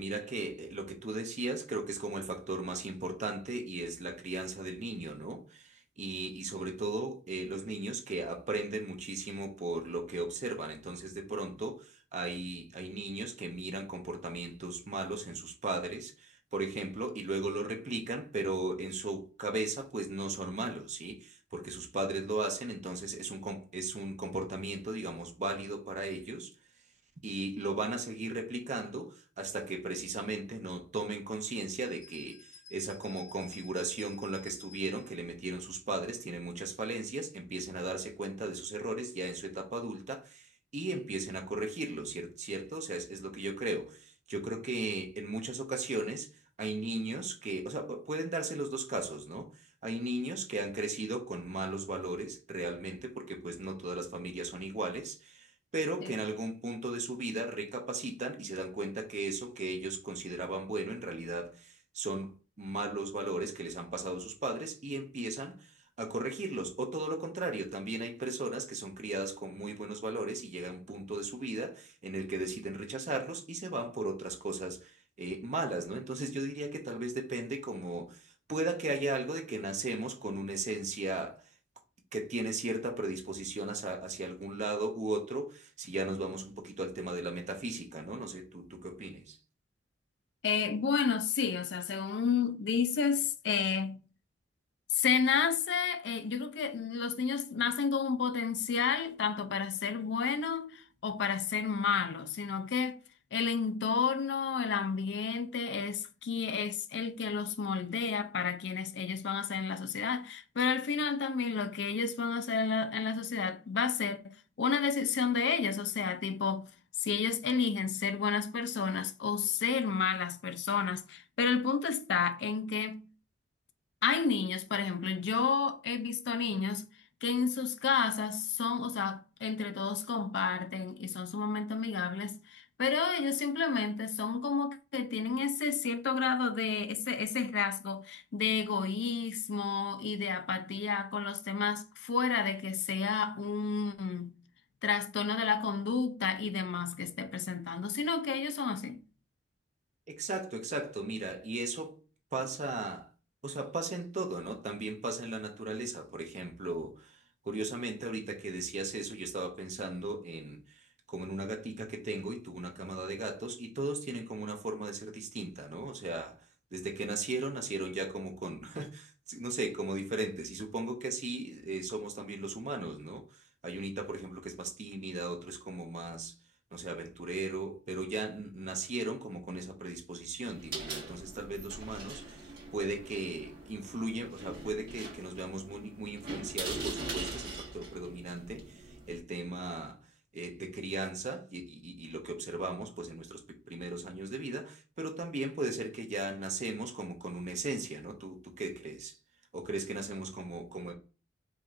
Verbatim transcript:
Mira que lo que tú decías creo que es como el factor más importante y es la crianza del niño, ¿no? Y, y sobre todo eh, los niños que aprenden muchísimo por lo que observan. Entonces de pronto hay, hay niños que miran comportamientos malos en sus padres, por ejemplo, y luego lo replican, pero en su cabeza pues no son malos, ¿sí? Porque sus padres lo hacen, entonces es un, com- es un comportamiento, digamos, válido para ellos y lo van a seguir replicando hasta que precisamente no tomen conciencia de que esa como configuración con la que estuvieron, que le metieron sus padres, tiene muchas falencias, empiecen a darse cuenta de sus errores ya en su etapa adulta y empiecen a corregirlos, cier- ¿cierto? O sea, es, es lo que yo creo. Yo creo que en muchas ocasiones hay niños que, o sea, pu- pueden darse los dos casos, ¿no? Hay niños que han crecido con malos valores realmente, porque pues no todas las familias son iguales, pero que en Sí. algún punto de su vida recapacitan y se dan cuenta que eso que ellos consideraban bueno en realidad son malos valores que les han pasado sus padres y empiezan a corregirlos. O todo lo contrario, también hay personas que son criadas con muy buenos valores y llega un punto de su vida en el que deciden rechazarlos y se van por otras cosas eh, malas, ¿no? Entonces yo diría que tal vez depende como pueda que haya algo de que nacemos con una esencia que tiene cierta predisposición hacia, hacia algún lado u otro, si ya nos vamos un poquito al tema de la metafísica, ¿no? No sé, ¿tú, tú qué opines? Eh, bueno, sí, o sea, según dices, eh, se nace, eh, yo creo que los niños nacen con un potencial tanto para ser bueno o para ser malo, sino que el entorno, el ambiente es, qui- es el que los moldea para quienes ellos van a ser en la sociedad. Pero al final también lo que ellos van a hacer en la, en la sociedad va a ser una decisión de ellos, o sea, tipo, si ellos eligen ser buenas personas o ser malas personas. Pero el punto está en que hay niños, por ejemplo, yo he visto niños que en sus casas son, o sea, entre todos comparten y son sumamente amigables, pero ellos simplemente son como que tienen ese cierto grado de, ese, ese rasgo de egoísmo y de apatía con los demás, fuera de que sea un trastorno de la conducta y demás que esté presentando, sino que ellos son así. Exacto, exacto, mira, y eso pasa, o sea, pasa en todo, ¿no? También pasa en la naturaleza. Por ejemplo, curiosamente, ahorita que decías eso, yo estaba pensando en como en una gatica que tengo y tuvo una camada de gatos y todos tienen como una forma de ser distinta, ¿no? O sea, desde que nacieron, nacieron ya como con, sí, no sé, como diferentes. Y supongo que así eh, somos también los humanos, ¿no? Hay unita, por ejemplo, que es más tímida, otro es como más no sé, aventurero, pero ya n- nacieron como con esa predisposición, digo yo. Entonces tal vez los humanos puede que influyen, o sea, puede que, que nos veamos muy, muy influenciados, por supuesto, es el factor predominante, el tema eh, de crianza y, y- y lo que observamos pues en nuestros pri- primeros años de vida, pero también puede ser que ya nacemos como con una esencia, ¿no? ¿Tú, tú qué crees? ¿O crees que nacemos como, como...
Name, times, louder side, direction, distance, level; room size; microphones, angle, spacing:
voice 1, 0.0-26.5 27.2-46.3 46.6-49.5 49.8-55.5 55.7-62.3 62.6-65.5 66.0-81.4 82.1-89.4 150.1-152.0 152.3-153.1 153.4-157.2 157.4-160.6 161.1-166.4 166.7-173.2 173.6-176.3 176.7-190.0 190.3-193.4 193.7-199.2 199.5-200.9, right 2 dB, 40° right, 0.7 m, -37 dB
sound 1, 31.8-35.2, left 6 dB, 55° left, 1.2 m, -54 dB
voice 2, 90.4-94.0 94.9-103.0 103.3-116.7 117.0-123.1 124.0-126.9 127.2-144.3 144.8-149.0, left 6 dB, 70° left, 0.4 m, -31 dB
sound 2, 180.4-189.2, right 3 dB, 60° right, 1.4 m, -42 dB
4.8 x 2.9 x 2.4 m
head